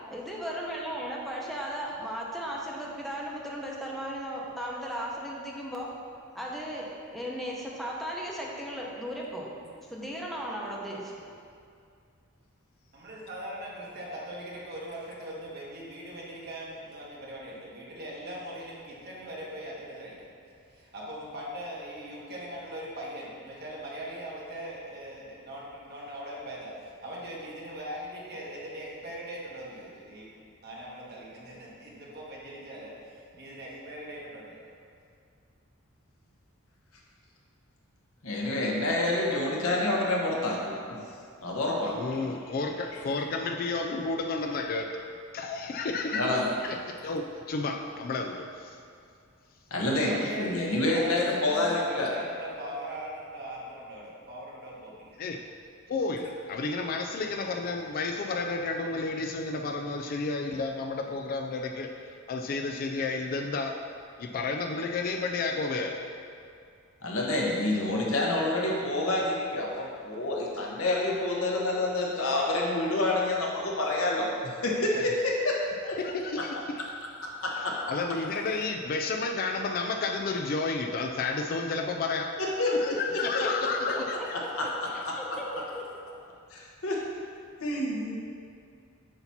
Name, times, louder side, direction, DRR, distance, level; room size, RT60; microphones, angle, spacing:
voice 1, 0.1-5.9 6.3-9.5 9.8-11.1 83.6-84.3 84.9-85.9, equal, ahead, -4 dB, 0.9 m, -36 dB
voice 2, 12.9-20.1 20.7-30.3 30.6-34.6 50.0-55.2, equal, 50° right, -5 dB, 1.4 m, -40 dB
voice 3, 38.2-41.0 41.4-42.2 46.1-46.5 49.7-52.1 67.0-74.3 74.6-75.6 75.9-76.0 76.4-76.5 77.4-77.8 82.4-83.5 84.6-84.7 85.1-85.2 86.5-87.0 87.6-88.2, left 2 dB, 80° left, -2 dB, 1.2 m, -28 dB
voice 4, 41.9-44.9 45.3-46.2 46.6-46.8 47.0-48.8 55.2-55.4 55.9-61.9 62.3-63.7 64.2-66.0 74.9-75.0 76.0-76.8 77.9-82.3 82.6-84.3, left 3 dB, 45° left, 3 dB, 0.3 m, -31 dB
7.9 x 2.9 x 5.8 m, 2.3 s
head